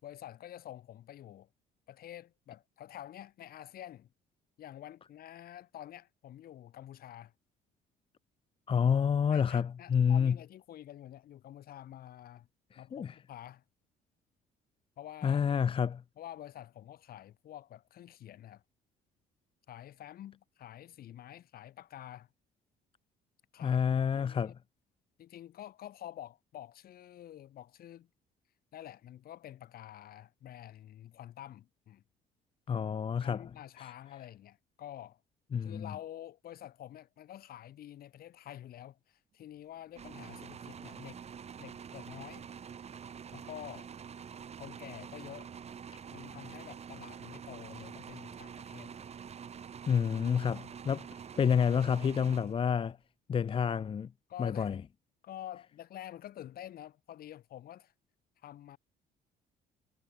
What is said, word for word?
บริษัทก็จะส่งผมไปอยู่ประเทศแบบแถวๆเนี้ยในอาเซียนอย่างวันนะตอนเนี้ยผมอยู่กัมพูชาอ๋อนะนะเหรอครับนะอืมตอนนี้เลยที่คุยกันอยู่เนี่ยอยู่กัมพูชามามาหกสิงหาเพราะว่าอ่าครับเพราะว่าบริษัทผมก็ขายพวกแบบเครื่องเขียนนะครับขายแฟ้มขายสีไม้ขายปากกาอ่าขายพวกนี้ครับจริงๆก็ก็พอบอกบอกชื่อบอกชื่อได้แหละมันก็เป็นปากกาแบรนด์ควอนตัม อ๋อครับน้ำตาช้างอะไรอย่างเงี้ยก็อืมคือเราบริษัทผมเนี่ยมันก็ขายดีในประเทศไทยอยู่แล้วทีนี้ว่าด้วยปัญหาเศรษฐกิจเนี่ยเด็กเด็กเกิดน้อยแล้วก็คนแก่ก็เยอะมันทำให้แบบตลาดมันไม่โตเลยก็เป็นต่างประเทศอืมครับแล้วเป็นยังไงบ้างครับที่ต้องแบบว่าเดินทางก็บ่อยก็แรกๆมันก็ตื่นเต้นนะพอดีผมก็ทำมา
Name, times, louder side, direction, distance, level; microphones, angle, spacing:
voice 1, 0.0-1.5 1.9-4.1 4.6-7.3 9.3-12.5 12.8-13.6 15.0-15.4 16.2-18.6 19.7-22.3 23.5-23.8 24.1-24.5 25.2-28.1 28.7-32.0 33.2-35.2 35.6-41.2 41.6-42.5 43.3-43.9 44.6-45.5 46.1-49.0 54.3-54.8 55.2-57.9 58.4-58.8, left 12 dB, 60° left, 4.5 m, -48 dB
voice 2, 8.7-10.4 12.7-13.1 15.2-16.0 23.6-24.5 32.7-33.4 33.8-33.9 35.5-35.9 49.9-51.1 51.4-53.0 53.3-54.1 54.4-54.8, left 7 dB, 30° left, 0.6 m, -29 dB
sound 1, 40.0-53.0, right 7 dB, 40° right, 2.2 m, -46 dB
cardioid pair, 110°, 17 cm